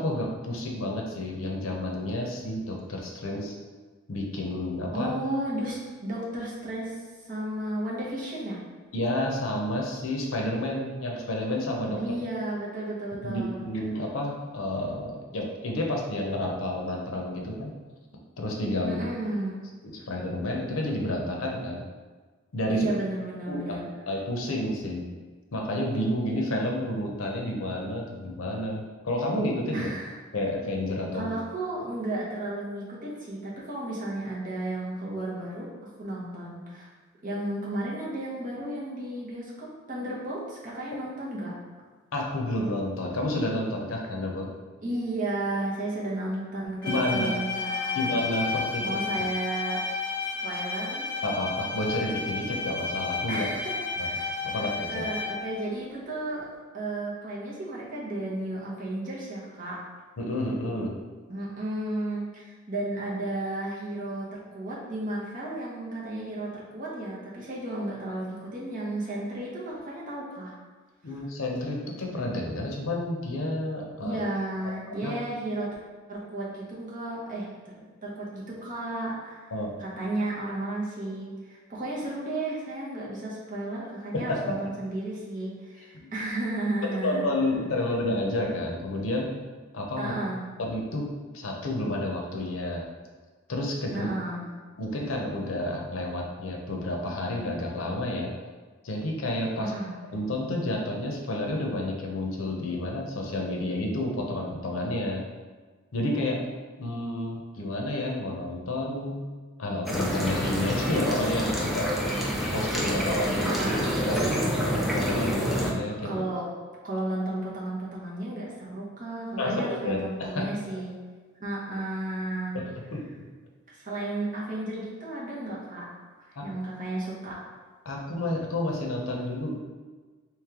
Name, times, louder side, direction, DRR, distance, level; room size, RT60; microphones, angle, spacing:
voice 1, 0.0-3.6 4.1-5.1 8.9-12.0 13.2-17.7 18.4-19.0 20.1-21.8 22.5-22.9 23.5-23.8 24.1-25.0 25.5-29.9 30.3-31.3 42.1-44.5 46.9-47.4 47.9-48.9 51.2-53.4 54.0-54.1 54.4-55.0 60.2-61.0 71.0-74.2 75.0-75.1 79.5-79.7 84.1-84.6 85.9-86.1 87.0-89.3 89.7-90.1 90.6-92.8 93.5-94.1 94.8-98.3 98.8-99.7 100.1-105.2 105.9-106.4 106.8-109.3 109.6-111.9 112.5-113.6 114.1-116.2 119.4-120.5 122.5-122.6 122.9-123.0 126.4-126.5 127.9-129.6, left 1 dB, 85° left, 0 dB, 0.7 m, -30 dB
voice 2, 4.9-8.6 12.0-13.7 18.8-19.5 22.7-23.9 29.7-30.2 31.1-35.7 36.0-36.9 37.2-41.5 44.8-48.1 48.8-49.8 50.4-51.2 53.3-53.7 54.0-54.3 54.6-56.5 56.7-59.8 61.3-70.6 74.0-75.7 76.1-77.7 78.0-79.5 79.8-87.3 90.0-90.5 93.9-94.5 99.6-99.9 113.4-113.9 116.0-116.5 116.8-121.0 121.4-122.6 123.7-125.9 126.2-127.4, right 1 dB, 40° right, -6 dB, 1.0 m, -33 dB
Bowed string instrument, 46.8-55.6, left 4 dB, 55° left, 1.5 m, -32 dB
sound 1, 109.9-115.7, equal, ahead, 0.4 m, -27 dB
3.2 x 3.1 x 3.6 m, 1.4 s
head